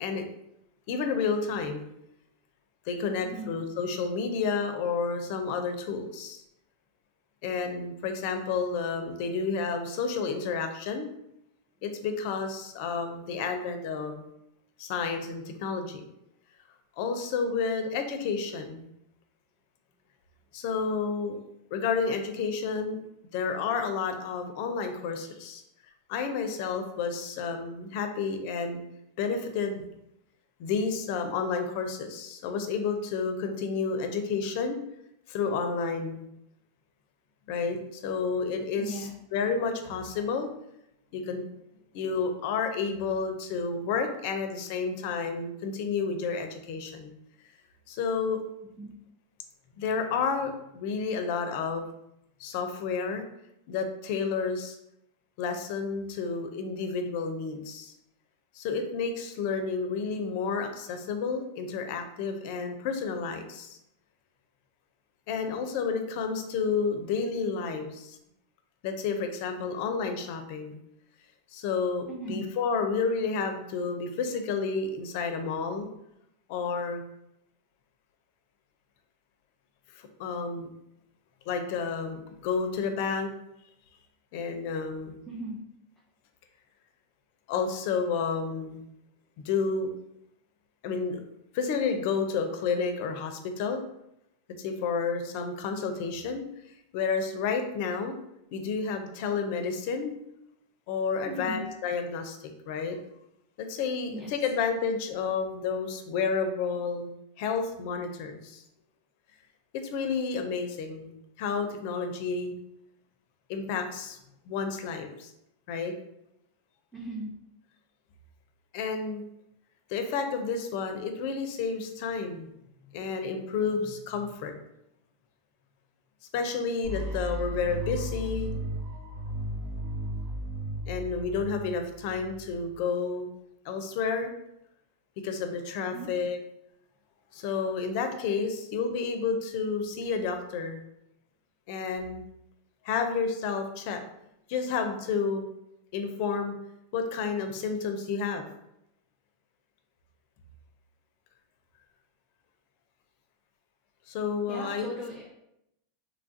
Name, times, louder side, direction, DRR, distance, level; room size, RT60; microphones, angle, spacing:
voice 1, 0.9-1.8 2.9-6.4 7.4-11.1 11.8-14.2 14.8-16.0 17.0-18.9 20.5-21.4 21.7-23.0 23.3-25.6 26.1-28.8 29.2-29.8 30.6-34.8 35.3-36.3 37.5-40.5 41.1-41.4 41.9-47.1 47.9-48.4 49.8-51.9 52.4-53.2 53.7-54.8 55.4-57.9 58.6-63.8 65.3-68.2 68.8-70.8 71.5-75.9 76.5-77.0 80.0-80.7 81.5-83.3 84.3-85.1 87.5-88.8 89.4-89.9 90.8-91.2 91.5-93.8 94.6-96.4 96.9-98.2 98.5-100.1 100.9-102.4 102.7-103.0 103.6-107.1 107.4-108.6 109.8-112.5 113.5-114.2 114.5-115.3 115.7-115.9 118.7-119.2 119.9-122.5 122.9-124.5 126.3-128.5 130.9-133.3 133.6-134.3 135.2-136.4 137.3-140.8 141.7-142.2 142.8-144.0 144.5-145.5 145.9-146.5 146.9-148.4 154.1-154.9, left 5 dB, 60° left, 6 dB, 0.4 m, -30 dB
voice 2, 3.2-3.6 38.8-39.1 48.8-48.9 72.1-72.5 85.3-85.6 101.2-101.7 104.1-104.3 116.9-117.3 135.9-136.1 154.5-155.3, right 1 dB, ahead, -6 dB, 0.6 m, -38 dB
sound 1, 126.8-132.8, right 1 dB, 65° right, 1.1 m, -35 dB
3.0 x 2.4 x 2.6 m, 0.81 s
hypercardioid pair, 120°, 0 cm